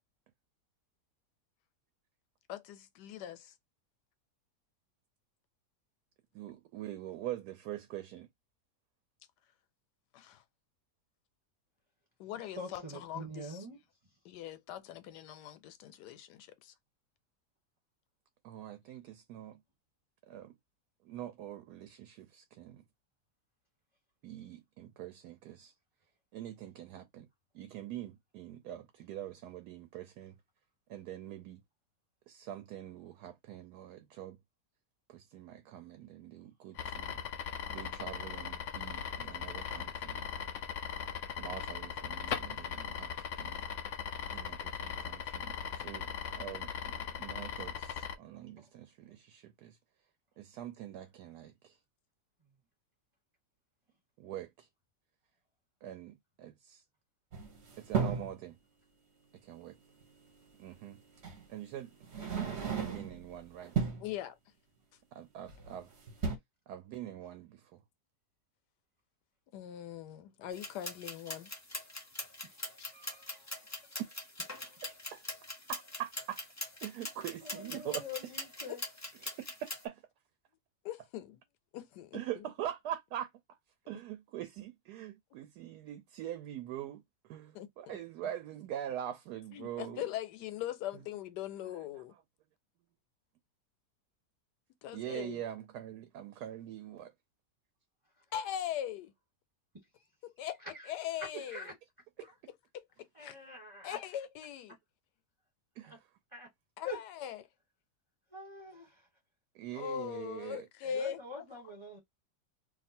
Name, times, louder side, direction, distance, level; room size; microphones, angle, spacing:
voice 1, 2.5-3.5 10.1-10.4 12.2-13.7 14.2-16.7 64.0-64.4 69.5-71.5 72.8-72.9 80.8-81.4 81.7-82.4 87.5-87.7 89.5-92.1 94.8-95.4 98.3-99.1 100.2-100.6 100.9-101.6 102.7-102.8 103.2-103.4 103.8-104.7 106.8-107.4 109.7-111.6, left 10 dB, 85° left, 1.2 m, -41 dB
voice 2, 6.3-8.3 18.4-19.6 20.3-20.5 21.0-22.8 24.2-25.7 26.3-27.3 27.5-30.3 30.9-31.6 32.3-34.4 35.1-37.2 37.7-40.2 41.4-43.1 43.4-43.6 44.3-46.1 46.4-49.8 50.4-51.8 54.2-54.7 55.8-56.8 57.8-58.6 59.4-59.8 60.6-61.0 61.5-61.9 62.4-63.7 65.1-65.9 66.7-67.8 74.8-75.2 75.7-76.4 76.8-78.0 79.4-80.0 82.1-83.3 83.9-90.1 94.9-97.1 101.3-101.4 105.8-106.0 109.5-110.7, right 11 dB, 75° right, 1.1 m, -44 dB
voice 3, 12.6-13.8 48.6-48.7 72.4-73.6 77.4-78.8 100.7-100.9 101.5-101.7 102.2-102.3 103.1-104.0 105.9-106.0 106.3-106.5 106.8-107.0 108.3-109.1 110.9-112.0, left 2 dB, 20° right, 1.2 m, -45 dB
sound 1, 36.7-48.1, left 8 dB, 65° left, 0.8 m, -39 dB
sound 2, 57.3-58.4 60.0-60.1 61.2-61.4 62.0-63.3 63.6-64.1 65.5-65.8 66.1-66.4, right 6 dB, 50° right, 1.0 m, -34 dB
sound 3, 70.5-79.8, left 1 dB, 20° left, 0.4 m, -43 dB
2.7 x 2.4 x 4.2 m
omnidirectional pair, 1.7 m